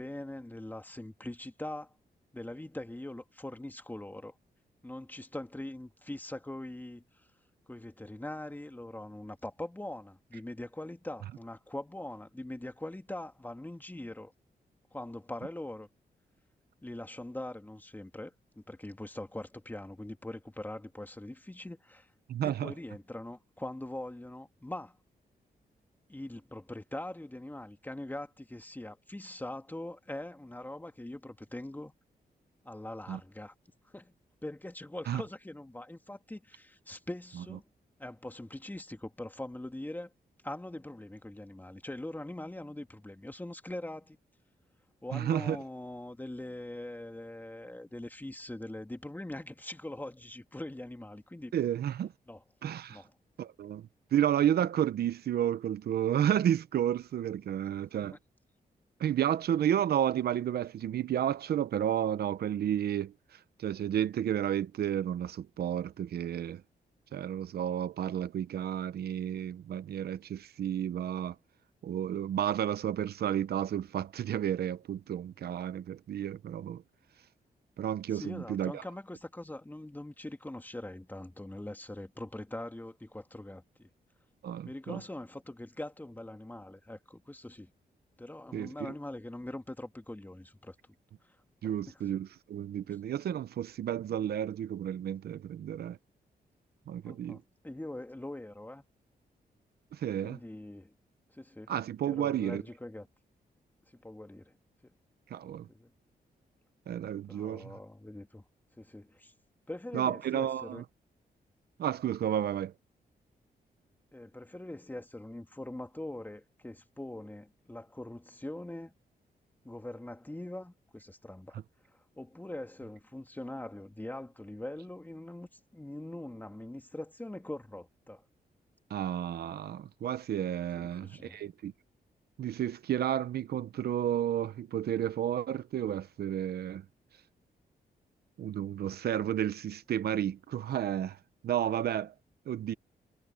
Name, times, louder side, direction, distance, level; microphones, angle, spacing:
voice 1, 0.0-1.9 2.3-4.3 4.8-7.0 7.7-14.3 14.9-15.9 16.8-22.1 22.4-25.0 26.1-31.9 32.6-33.5 33.8-34.1 34.4-37.6 38.0-40.1 40.4-44.2 45.0-51.5 52.3-52.4 52.9-53.1 58.1-58.2 78.1-83.9 84.6-87.7 88.2-90.7 91.6-91.7 97.0-98.8 100.2-100.9 101.3-101.7 102.0-103.1 104.0-104.5 105.7-105.9 107.3-108.4 108.8-109.3 109.7-110.8 114.1-118.9 119.6-121.6 122.2-128.2 130.8-131.4, left 1 dB, 10° left, 2.4 m, -42 dB
voice 2, 22.3-22.7 33.1-33.2 35.1-35.2 45.1-45.6 51.5-52.1 52.6-53.0 53.4-58.2 59.0-66.6 67.1-71.3 71.8-76.8 77.8-78.8 84.4-85.0 88.5-88.9 91.6-96.0 96.9-97.4 99.9-100.4 101.7-102.6 105.3-105.7 106.9-107.7 109.9-110.8 111.8-112.7 128.9-131.7 132.4-136.8 138.4-141.2 141.4-142.1 142.5-142.7, right 10 dB, 75° right, 0.7 m, -31 dB
cardioid pair, 85°, 16 cm